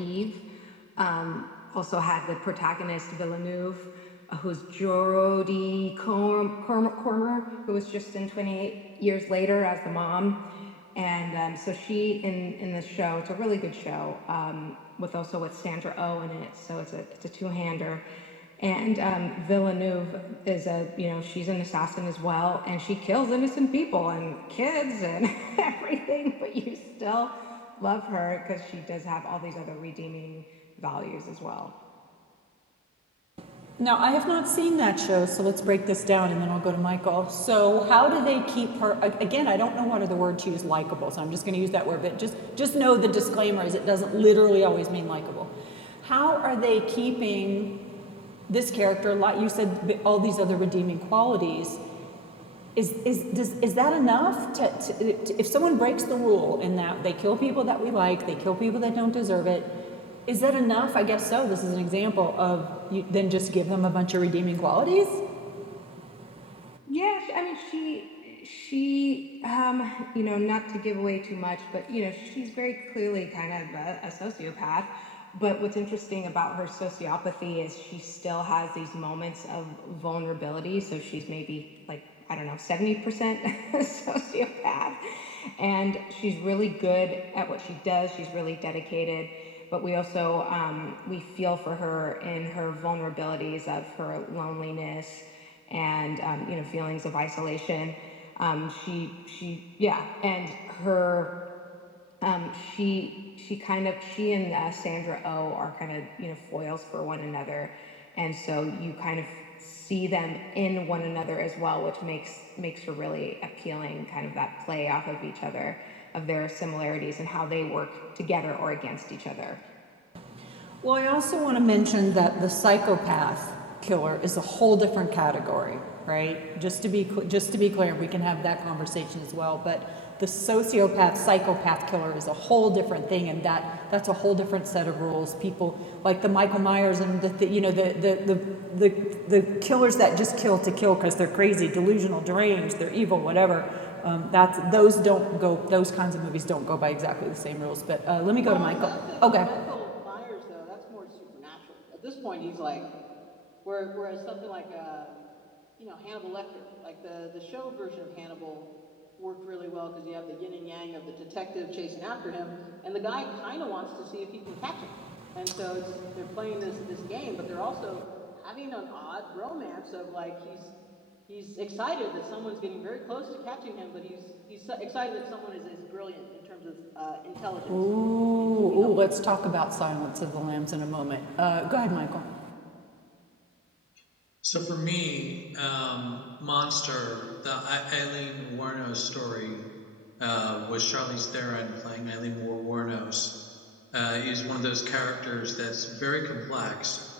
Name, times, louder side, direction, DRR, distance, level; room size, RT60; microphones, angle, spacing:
voice 1, 0.0-31.7 66.9-82.0 82.3-101.3 102.2-119.6, left 3 dB, 30° left, 8 dB, 0.7 m, -30 dB
voice 2, 33.8-66.8 120.1-148.7 149.2-149.5 165.3-165.5 177.7-182.5, right 2 dB, 30° right, 7 dB, 1.2 m, -24 dB
voice 3, 148.4-151.1 151.3-152.8 153.6-155.2 155.8-158.7 159.2-162.5 162.8-164.9 165.3-168.0 168.4-170.7 171.3-177.7 178.4-179.2, right 1 dB, 5° right, -1 dB, 3.0 m, -38 dB
voice 4, 184.4-189.6 190.2-193.3 193.9-197.0, left 3 dB, 70° left, 4 dB, 2.2 m, -31 dB
25.0 x 23.5 x 8.2 m, 2.4 s
head